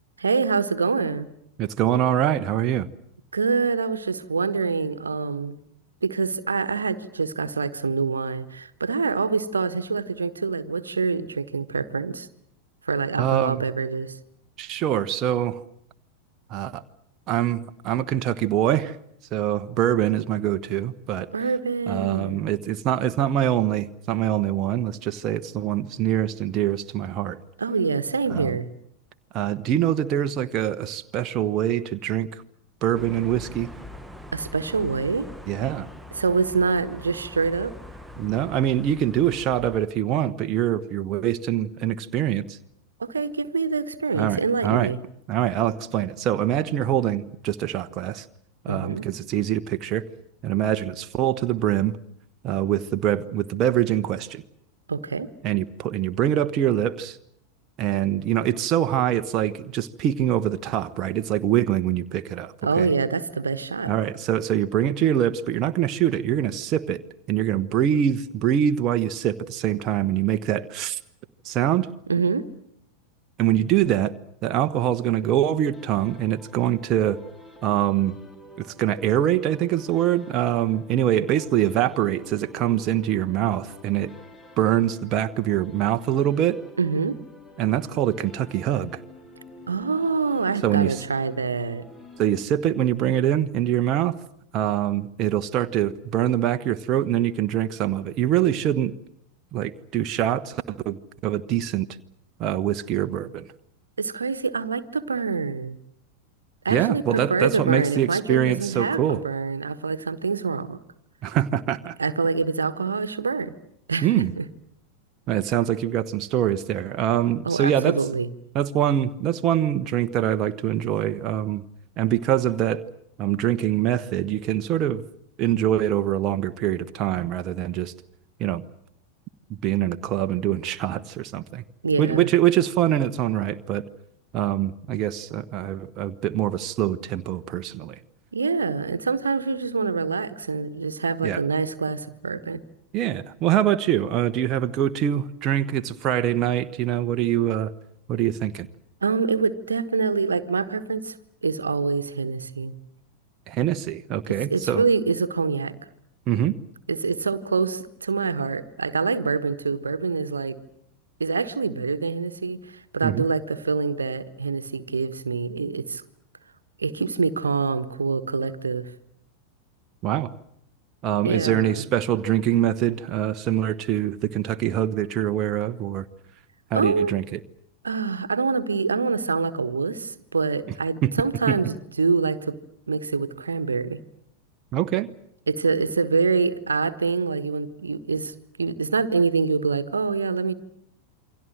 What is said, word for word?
Hey, how's it going? It's going all right. How are you? Good. I was just wondering, um, because I, I had just got like some new wine, but I had always thought since you like to drink too, like what's your drinking preference for like alcohol Um, beverages? sure. So, uh, I'm I'm a Kentucky boy, so bourbon is my go-to, but um, Bourbon. it's it's not it's not my only it's not my only one. Let's just say it's the one that's nearest and dearest to my heart. Oh yeah, same Um, here. uh, do you know that there's like a, a special way to drink bourbon and whiskey? A special way? Yeah. So it's not just straight up? No, I mean you can do a shot of it if you want, but you're you're wasting an experience. Okay, give me the All experience. right, all Enlighten right, me. all right. I'll explain it. So imagine you're holding just a shot glass, um, because Mm-hmm. it's easy to picture, and imagine it's full to the brim uh, with the bev with the beverage in question, Okay. and you put and you bring it up to your lips, and you know it's so high it's like just peeking over the top, right? It's like wiggling when you pick it up. Oh Okay. yeah, that's the best shot. All right. So so you bring it to your lips, but you're not going to shoot it. You're going to sip it, and you're going to breathe breathe while you sip at the same time, and you make that sound. Mm-hmm. And when you do that, the alcohol is going to go over your tongue and it's going to um it's going to aerate, I think is the word. Um anyway, it basically evaporates as it comes into your mouth and it burns the back of your mouth a little bit, Mm-hmm. and that's called a Kentucky hug. Oh, I So when you gotta try that. so you sip it when you bring it in into your mouth, um it'll start to burn the back of your throat and then you can drink some of it. You really shouldn't like do shots of a, of a decent uh, whiskey or bourbon. It's crazy. I like the burn. I Yeah, actually well that prefer that's the what makes burn. the If my drink experience doesn't so have the cool. burn, I feel like something's wrong. I feel like if it's alcohol, it should burn. Hmm. It sounds like you've got some stories there. Um, Oh, so yeah, that's absolutely. that's one that's one drink that I like to enjoy. Um, and because of that um, drinking method, you can sort of enjoy it over a longer period of time rather than just, you know, being in a club and doing shots or something, which Yeah. which, which is fun in its own right. But um, I guess I, I have a bit more of a slow tempo personally. Yeah. And sometimes you just want to relax and just have like a Yeah. nice glass of bourbon. Yeah. Well, how about you? Uh, do you have a go-to drink? It's a Friday night, you know, what are you uh what are you thinking? Um, it would definitely like my preference is always Hennessy. Hennessy. It's Okay. it's So, really it's a cognac. hmm. It's it's so close to my heart. Like I like bourbon too. Bourbon is like is actually better than Hennessy, but I do Hmm. like the feeling that Hennessy gives me. It, it's it keeps me calm, cool, collective. Wow. Um, is there Yeah. any special drinking method uh similar to the Kentucky Hug that you're aware of, or how do you Um. drink it? Uh, I don't want to be. I don't want to sound like a wuss, but I sometimes do like to mix it with cranberry. Okay. It's a it's a very odd thing. Like you, you it's you, it's not anything you'll be like, oh yeah, let me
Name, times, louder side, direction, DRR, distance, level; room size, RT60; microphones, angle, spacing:
voice 1, 0.2-1.3 3.3-5.6 6.0-12.3 12.8-14.2 21.3-22.4 27.6-28.7 34.3-35.3 36.2-37.7 43.0-45.0 48.7-49.1 54.9-55.3 62.6-63.9 72.1-72.5 86.8-87.2 89.7-91.9 104.0-105.8 106.6-110.8 112.0-113.5 113.9-114.5 117.4-118.3 131.8-132.3 138.3-142.6 149.0-151.2 151.4-152.7 154.3-155.7 156.9-160.6 161.2-166.0 166.8-168.9 171.2-171.8 176.7-177.1 177.8-182.5 182.9-184.0 185.5-190.5, right 4 dB, 75° right, 12 dB, 1.3 m, -25 dB
voice 2, 1.6-2.9 13.2-13.6 14.6-15.6 16.5-16.8 17.3-19.0 19.3-21.3 21.9-27.4 28.3-28.6 29.3-32.4 32.8-33.7 35.5-35.9 38.2-42.6 44.1-44.9 45.3-48.3 48.6-50.0 50.4-52.0 52.4-54.4 55.4-57.2 57.8-62.9 63.8-67.0 67.3-71.0 71.4-71.9 73.4-74.1 74.4-77.2 77.6-78.2 78.6-84.1 84.6-86.6 87.6-89.0 90.6-91.0 92.2-94.2 94.5-98.9 99.5-101.9 102.4-103.5 106.7-109.2 111.2-111.9 114.0-114.3 115.3-118.0 118.5-121.6 122.0-122.8 123.2-125.0 125.4-127.9 128.4-128.6 129.6-131.6 132.0-133.8 134.3-138.0 141.2-141.4 142.9-147.7 148.1-148.7 153.5-154.8 156.3-156.6 163.0-163.3 170.0-170.3 171.0-176.1 176.7-177.4 181.0-181.1 181.5-181.6 184.7-185.1, right 11 dB, 35° right, 8 dB, 1.1 m, -24 dB
sound 1, 32.9-39.9, left 1 dB, 5° right, 1.3 m, -42 dB
sound 2, 75.7-92.9, left 1 dB, 15° left, 3.4 m, -48 dB
28.5 x 24.0 x 7.6 m, 0.72 s
figure-of-eight pair, 90°, 0 cm